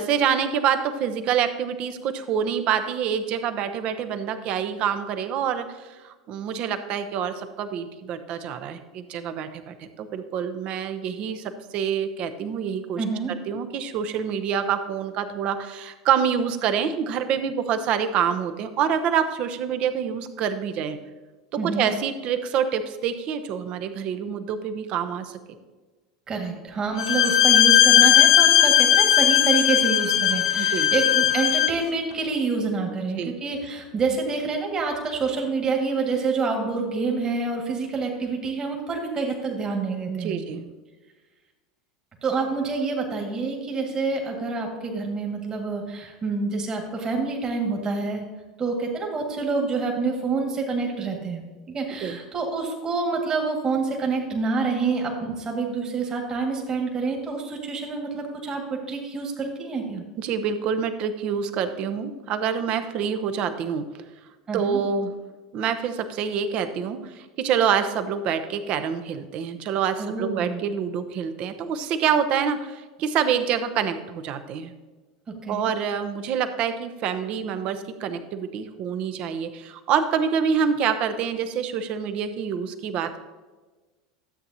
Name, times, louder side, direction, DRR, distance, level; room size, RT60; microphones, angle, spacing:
voice 1, 0.0-13.0 13.5-21.0 21.6-25.6 30.6-30.9 33.2-33.3 40.1-40.7 52.0-52.2 60.2-64.0 64.5-65.1 65.5-74.7 75.5-83.2, right 7 dB, 45° right, 9 dB, 0.8 m, -26 dB
voice 2, 13.0-13.3 21.6-21.9 26.3-40.4 42.2-48.2 48.6-51.4 51.7-60.0 64.5-64.8 70.0-70.6 75.4-75.7, right 4 dB, 30° right, 2 dB, 1.8 m, -27 dB
Bowed string instrument, 27.0-31.8, left 11 dB, 75° left, 0.8 m, -18 dB
12.5 x 7.7 x 2.8 m, 1.3 s
hypercardioid pair, 80°, 2 cm